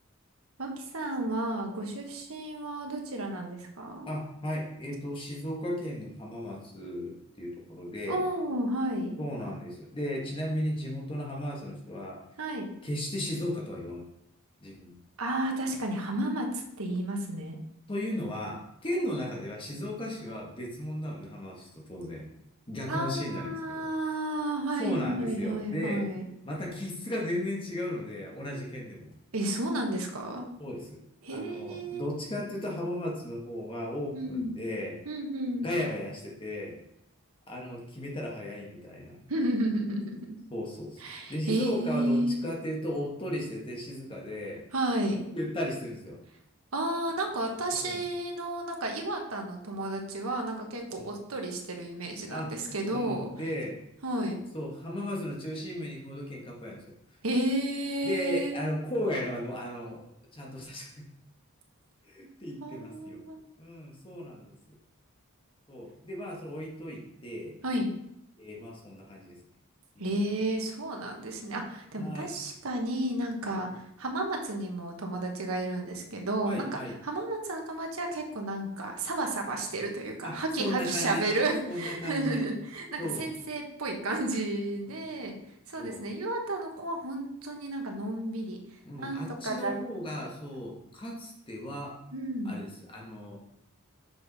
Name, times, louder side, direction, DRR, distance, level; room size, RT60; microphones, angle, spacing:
voice 1, 0.6-4.1 8.1-9.2 12.4-12.7 15.2-17.6 22.9-26.2 29.3-30.5 31.2-32.0 34.1-34.5 35.0-35.7 39.3-40.3 41.0-42.4 44.7-45.2 46.7-53.3 54.0-54.4 57.2-58.5 62.6-63.4 67.6-67.9 70.0-85.3 85.7-88.6 88.9-89.9 92.1-92.6, right 1 dB, 85° right, 2 dB, 1.3 m, -32 dB
voice 2, 4.1-8.2 9.2-12.2 12.8-14.0 14.6-15.0 17.9-22.2 22.7-23.9 24.8-26.1 26.4-29.1 30.6-31.0 31.3-35.0 35.6-36.8 37.5-39.2 40.5-41.0 41.3-44.6 45.3-46.2 47.7-48.0 50.9-51.1 52.3-52.6 52.9-53.8 54.5-56.9 58.0-61.0 62.0-63.2 63.6-64.8 65.7-67.6 68.4-69.4 69.9-70.1 72.0-72.3 76.4-77.0 80.2-81.3 81.6-82.4 83.0-83.3 84.8-85.0 85.8-86.0 88.8-92.0 92.4-93.4, left 1 dB, 25° left, -1 dB, 1.4 m, -35 dB
6.9 x 5.2 x 4.1 m, 0.80 s
head